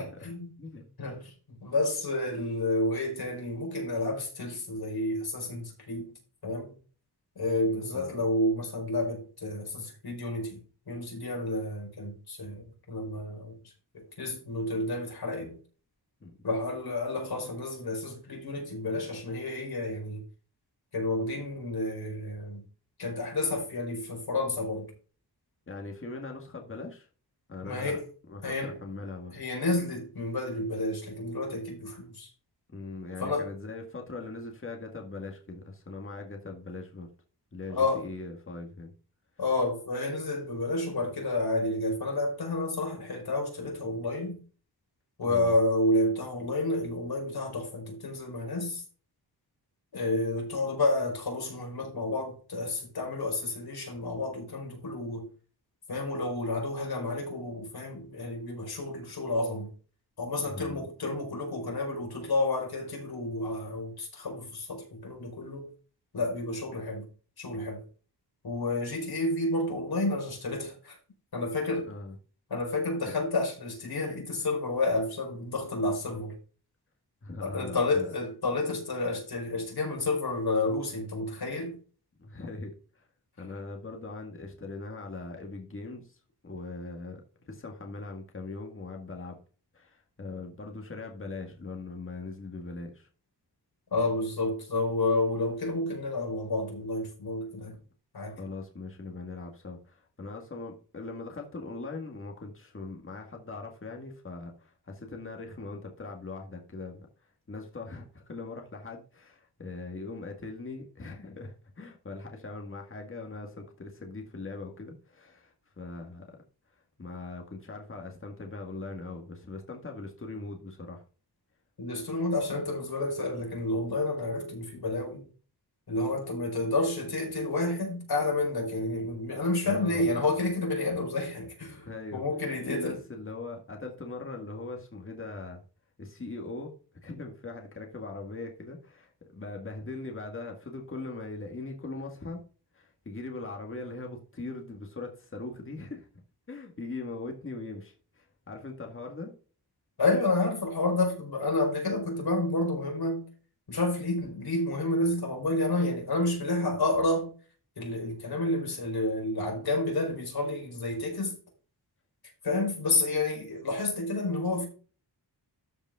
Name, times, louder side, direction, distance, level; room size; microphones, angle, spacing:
voice 1, 0.0-0.5 1.0-6.1 6.4-6.7 7.4-13.6 13.9-15.6 16.4-20.2 20.9-22.6 23.0-24.9 27.6-28.0 28.4-28.8 29.3-32.3 33.2-33.5 37.7-38.0 39.4-44.4 45.2-48.8 49.9-55.3 55.9-59.7 60.2-65.7 66.1-67.1 67.4-67.8 68.4-71.0 71.3-71.9 72.5-76.4 77.4-81.8 93.9-97.7 98.1-98.4 121.8-125.2 125.9-133.0 150.0-153.3 153.7-157.3 157.8-161.3 162.4-164.7, left 2 dB, 65° left, 4.7 m, -30 dB
voice 2, 0.6-0.9 7.9-8.2 16.2-16.3 25.7-27.1 27.5-28.0 28.3-29.3 32.7-37.1 37.5-38.9 45.2-45.5 60.4-60.8 71.9-72.2 77.2-78.1 82.2-83.0 83.4-86.2 86.4-87.2 87.5-89.4 89.7-93.1 98.4-107.1 107.5-116.3 117.0-121.0 129.6-130.1 131.8-132.2 132.6-135.6 136.0-136.7 137.0-142.4 142.7-146.1 146.5-149.3, left 3 dB, 30° left, 1.9 m, -40 dB
13.5 x 5.4 x 3.7 m
wide cardioid pair, 145°, 40 cm